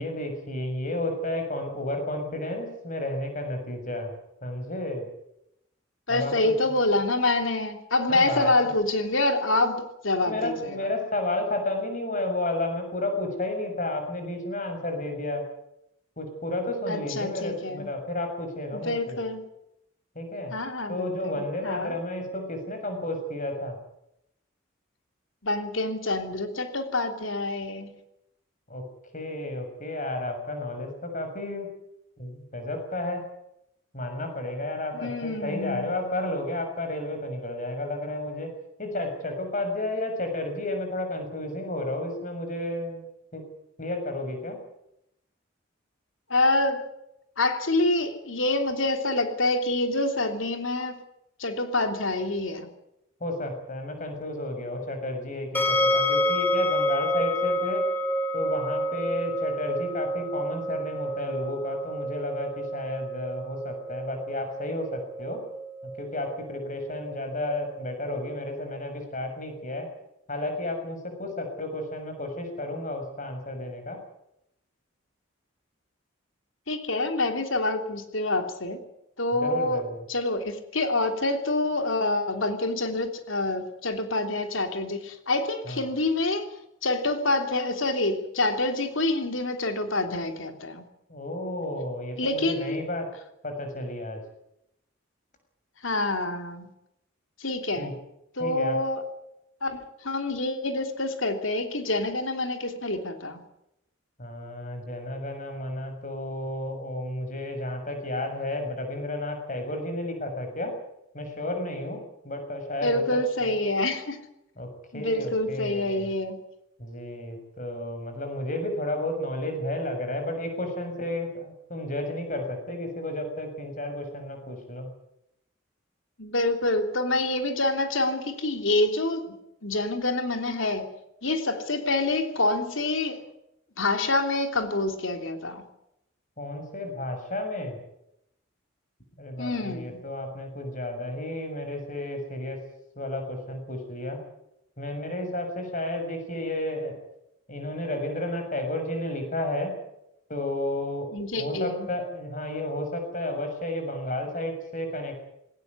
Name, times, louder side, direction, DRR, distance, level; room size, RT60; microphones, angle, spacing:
voice 1, 0.0-4.1 4.4-5.0 6.1-6.5 8.1-8.5 10.2-15.4 16.2-19.2 20.1-20.5 20.9-23.8 28.7-28.8 29.1-31.7 32.2-33.2 33.9-38.5 38.8-43.0 43.3-43.4 43.8-44.6 53.2-57.8 58.3-65.4 66.0-69.9 70.3-74.0 79.4-80.0 85.7-85.8 91.1-93.1 93.4-94.2 97.8-97.9 98.4-98.8 104.2-110.7 111.1-112.0 112.2-113.0 113.4-113.5 114.6-116.1 116.8-124.9 136.4-137.8 139.2-142.6 143.0-144.2 144.8-147.0 147.5-149.7 150.3-155.2, left 1 dB, 40° left, 6 dB, 6.7 m, -32 dB
voice 2, 6.1-10.9 16.9-17.9 18.7-19.4 20.5-22.0 25.4-27.9 34.9-36.1 46.3-46.8 47.4-51.0 51.4-52.7 76.7-78.8 79.2-79.8 80.1-86.5 86.8-90.8 92.2-92.8 95.8-96.7 97.4-97.9 98.4-99.0 99.6-103.4 112.8-114.2 114.9-116.4 126.2-129.4 129.6-130.9 131.2-133.2 133.8-135.6 139.4-140.0 151.1-151.9, left 2 dB, 75° left, 7 dB, 3.1 m, -27 dB
sound 1, 55.5-68.5, equal, 10° left, 3.1 m, -29 dB
19.5 x 18.5 x 9.6 m, 0.81 s
head